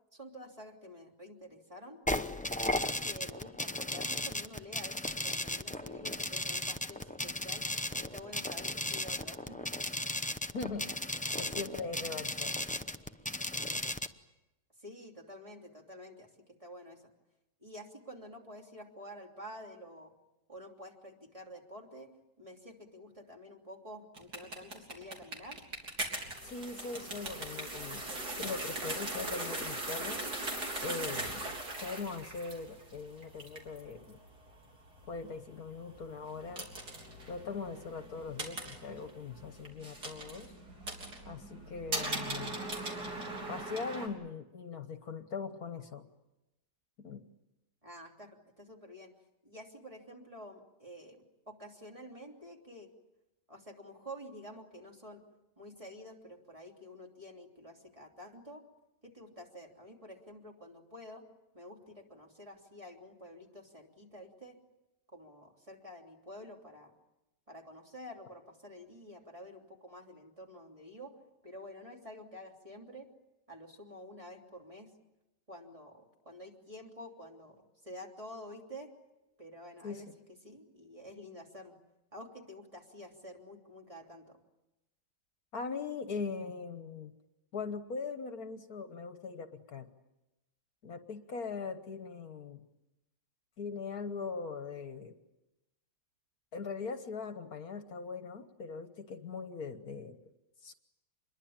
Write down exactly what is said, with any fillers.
son todas sagas que me reinteresaron. Que me gustan, porque a veces cuando uno lee a veces cuando uno lee un especial, está bueno saber que sigue otra. Siempre hay revancha. Sí, totalmente, totalmente, así que está bueno eso. Y así cuando no podés ir a jugar al pádel o, o no podés practicar deporte, me decías que te gusta también un poco, aunque no tanto, salir a caminar. Sí, sí, sí, no tengo preferencia, tengo mis perros. Eh, sabemos hacer eh, una caminata de cuarenta y cinco minutos, una hora. Tratamos de hacerla todos los días, que es algo que nos hace bien a todos. Así que um, paseamos y, y nos desconectamos con eso. Ah, está súper bien. Y así, por ejemplo, eh, ocasionalmente, que, o sea, como hobbies, digamos que no son muy seguidos, pero por ahí que uno tiene y que lo hace cada tanto, ¿qué te gusta hacer? A mí, por ejemplo, cuando puedo, me gusta ir a conocer así algún pueblito cerquita, ¿viste? Como cerca de mi pueblo para, para conocerlo, para pasar el día, para ver un poco más del entorno donde vivo. Pero bueno, no es algo que haga siempre, a lo sumo una vez por mes, cuando, cuando hay tiempo, cuando se da todo, ¿viste? Pero bueno, sí, hay veces sí. que sí, y es lindo hacerlo. ¿A vos qué te gusta así hacer muy, muy cada tanto? A mí, eh, cuando puedo y me organizo, me gusta ir a pescar. La pesca tiene, tiene algo de... En realidad, si vas acompañado está bueno, pero viste que es muy de, de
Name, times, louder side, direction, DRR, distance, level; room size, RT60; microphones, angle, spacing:
voice 1, 0.1-2.0 2.7-9.7 14.8-17.0 17.6-20.1 20.5-22.1 22.4-25.6 47.8-49.1 49.4-52.9 53.5-55.2 55.6-58.6 59.0-61.3 61.5-64.6 65.1-67.0 67.5-71.1 71.4-73.1 73.5-74.9 75.5-78.9 79.4-80.1 80.4-81.8 82.1-84.4, equal, 20° right, 0 dB, 3.3 m, -49 dB
sound 1, 2.1-14.1, left 1 dB, 10° left, 0.4 m, -36 dB
voice 2, 10.5-10.9 11.4-12.5 26.4-28.1 28.4-30.2 30.8-31.5 31.8-34.2 35.1-36.7 37.3-40.5 41.2-42.6 43.5-46.1 47.0-47.2 79.8-80.0 85.5-87.1 87.5-89.9 90.8-92.7 93.6-95.1 96.5-100.2 100.6-100.7, left 4 dB, 60° left, 8 dB, 1.6 m, -40 dB
sound 2, 24.1-44.1, right 2 dB, 65° right, 4.4 m, -40 dB
26.5 x 22.0 x 8.8 m, 0.97 s
omnidirectional pair, 1.8 m